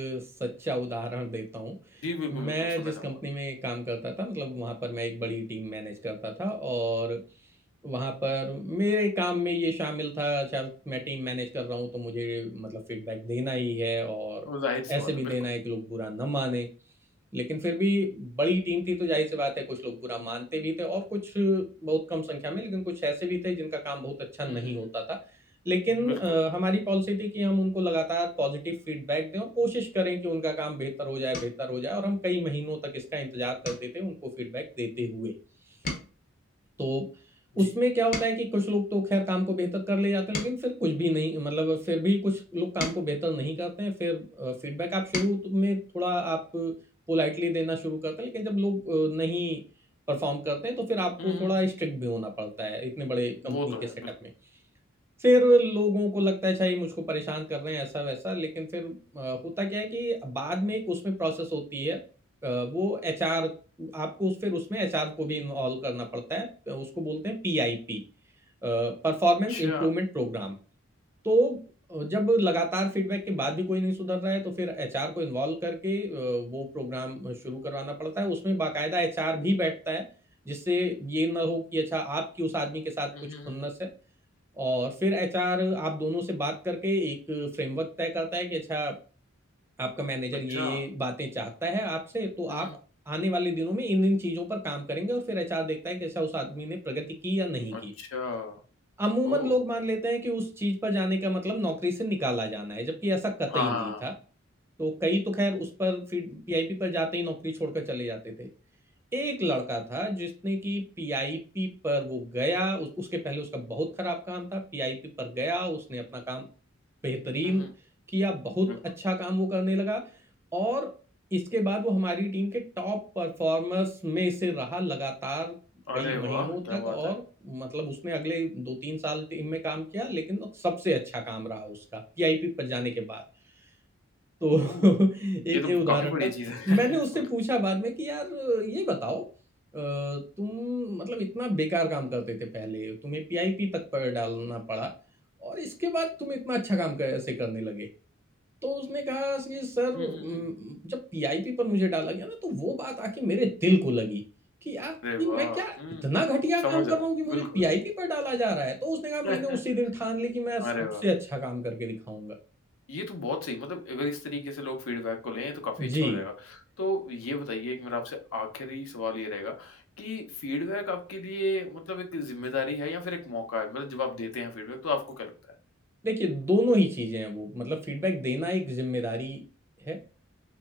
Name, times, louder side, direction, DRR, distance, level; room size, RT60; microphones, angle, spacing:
voice 1, 0.0-2.0 2.3-7.2 7.8-14.5 14.9-16.7 17.3-24.1 24.4-25.2 25.7-35.3 36.8-37.1 37.6-46.7 47.1-49.6 50.1-53.7 54.2-54.3 55.2-62.0 62.4-68.0 68.6-70.6 71.2-71.6 71.9-80.0 80.5-83.1 83.5-83.9 84.6-89.0 89.8-92.8 93.1-97.9 99.0-104.1 104.8-108.5 109.1-116.5 117.0-117.7 118.1-120.1 120.5-120.9 121.3-125.6 125.9-133.2 134.4-136.1 136.7-139.2 139.7-144.9 145.4-147.9 148.6-154.2 154.6-155.8 156.0-160.7 161.0-162.3 165.8-166.2 176.0-179.4 179.8-180.0, equal, 10° right, 4 dB, 0.4 m, -29 dB
voice 2, 2.0-3.2 14.4-15.3 24.4-24.8 26.0-26.3 37.6-37.7 51.2-51.6 53.4-54.1 69.5-69.9 83.1-83.5 90.5-90.8 92.5-92.8 97.7-98.6 99.3-99.6 103.5-104.0 117.4-117.7 118.7-118.8 125.9-127.1 134.5-134.9 135.5-137.2 149.9-150.4 155.0-156.1 156.6-157.6 159.2-159.6 160.6-161.0 162.9-166.3 166.8-175.3, left 3 dB, 85° left, 4 dB, 0.6 m, -33 dB
sound 1, 31.3-31.7 32.2-32.6 32.9-33.1 33.6-35.4 35.7-38.6 39.2-41.7 42.4-44.2 44.8-45.5 46.9-47.0 47.3-47.5, left 2 dB, 45° left, 0.7 m, -40 dB
3.0 x 2.8 x 2.3 m, 0.37 s
head